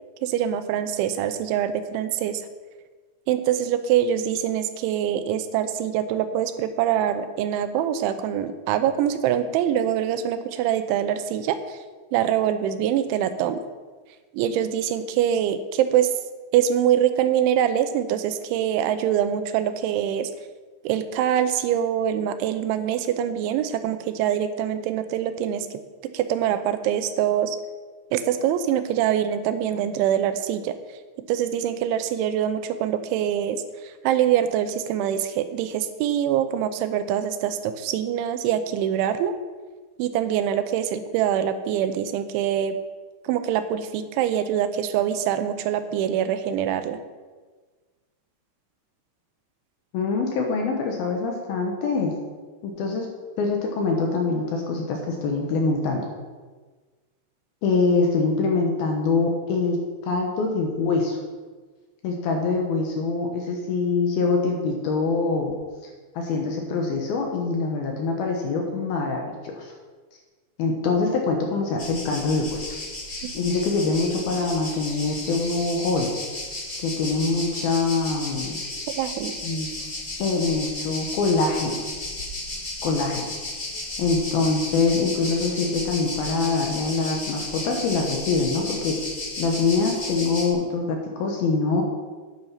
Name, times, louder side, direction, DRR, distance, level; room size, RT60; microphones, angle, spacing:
voice 1, 0.2-2.4 3.3-11.8 12.1-13.7 14.3-16.1 16.5-20.3 20.8-25.8 26.1-27.6 28.1-30.8 31.3-39.3 40.0-42.7 43.2-47.0 78.9-79.3, right 10 dB, 85° right, 10 dB, 3.1 m, -24 dB
voice 2, 49.9-52.1 52.6-53.1 53.4-56.1 57.6-59.8 60.0-61.2 62.0-65.5 66.2-69.7 70.6-72.8 73.3-76.2 76.8-78.6 79.4-79.7 80.2-81.7 82.8-83.2 84.0-89.0 89.4-91.8, left 4 dB, 70° left, 1 dB, 2.5 m, -24 dB
sound 1, 71.8-90.5, left 2 dB, 30° left, 1.1 m, -34 dB
9.2 x 8.8 x 5.7 m, 1.4 s
omnidirectional pair, 5.3 m